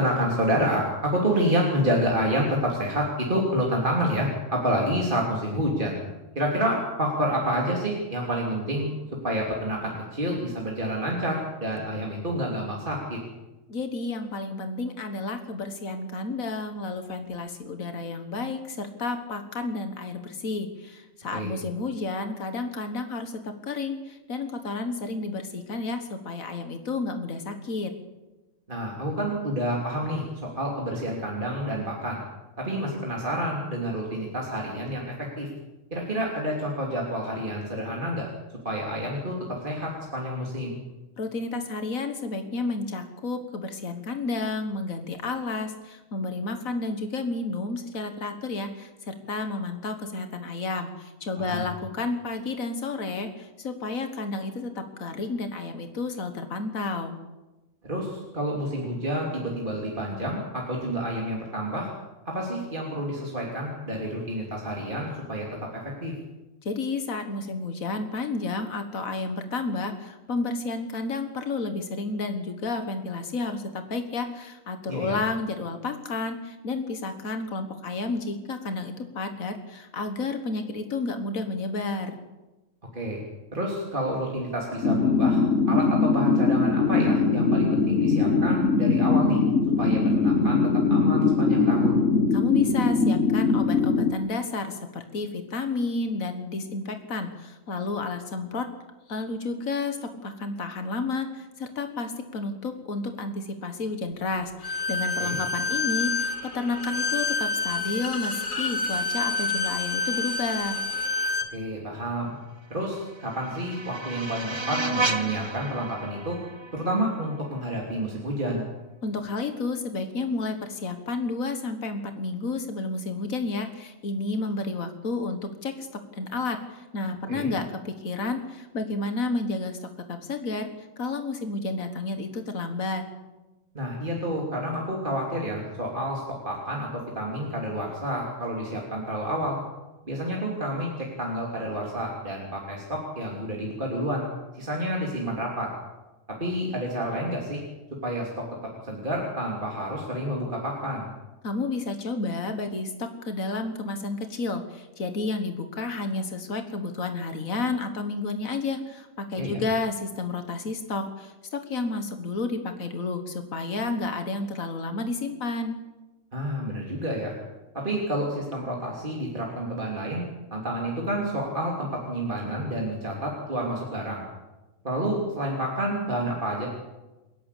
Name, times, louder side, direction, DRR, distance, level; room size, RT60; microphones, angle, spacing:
voice 1, 0.0-6.0 6.3-8.9 9.2-13.2 21.3-21.5 28.7-30.2 30.5-32.2 32.6-35.5 35.9-38.3 38.6-40.8 51.4-51.7 57.8-61.9 62.2-66.1 74.8-75.2 82.9-83.2 83.5-89.4 89.8-90.6 90.9-92.0 105.2-105.4 111.5-112.4 112.7-116.4 116.7-118.7 127.3-127.5 133.7-139.6 140.1-144.3 144.5-145.7 146.4-147.6 148.0-148.4 148.8-151.1 159.4-159.6 166.3-167.3 167.7-170.2 170.5-174.2 174.8-176.7, equal, 40° right, -2 dB, 3.3 m, -29 dB
voice 2, 13.7-27.9 41.2-57.2 66.7-82.2 92.3-98.7 99.1-110.8 119.0-125.9 126.1-130.7 131.0-133.0 151.4-165.8, left 3 dB, 90° left, 7 dB, 2.0 m, -31 dB
sound 1, 84.8-94.1, left 4 dB, 60° left, 1.7 m, -21 dB
Bowed string instrument, 104.6-111.5, left 3 dB, 40° left, 1.7 m, -28 dB
sound 2, 112.7-117.8, right 3 dB, 25° right, 0.9 m, -33 dB
28.0 x 11.5 x 8.3 m, 1.1 s
omnidirectional pair, 1.4 m